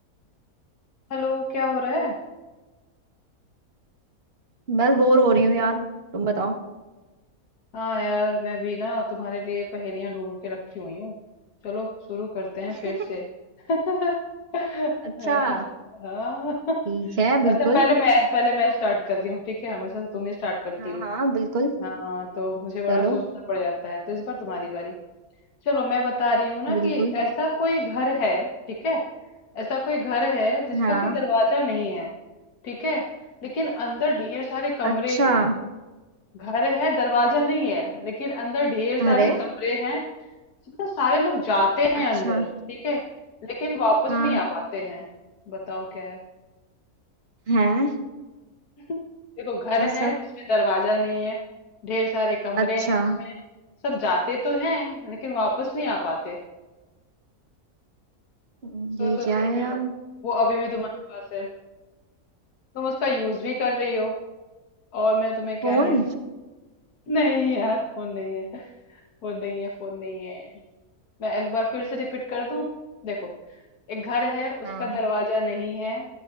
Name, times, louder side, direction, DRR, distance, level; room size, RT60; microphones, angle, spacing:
voice 1, 1.1-2.1 7.7-11.1 11.6-13.2 13.7-14.2 14.5-14.9 15.2-15.6 16.0-16.8 17.4-21.0 21.8-23.2 23.5-24.9 25.6-29.0 29.5-32.1 32.6-33.0 33.4-35.4 36.3-40.0 40.8-43.0 43.5-45.1 45.5-46.2 48.9-49.0 49.4-50.2 50.5-51.4 51.8-53.3 53.8-56.4 59.0-59.3 59.6-59.8 60.2-61.5 62.7-64.1 64.9-66.0 67.1-68.7 69.2-70.5 71.2-72.7 73.0-73.3 73.9-76.1, left 2 dB, 90° left, -1 dB, 1.6 m, -26 dB
voice 2, 4.7-5.8 6.1-6.5 12.7-12.9 15.3-15.6 16.9-17.8 20.8-21.7 22.9-23.2 26.7-27.2 30.7-31.2 34.8-35.5 39.0-39.4 42.2-42.4 44.1-44.4 47.5-47.9 49.8-50.1 52.6-53.2 58.6-59.9 65.6-66.1 74.6-75.0, right 2 dB, 45° right, 5 dB, 1.4 m, -23 dB
12.0 x 12.0 x 2.5 m, 1.2 s
omnidirectional pair, 1.6 m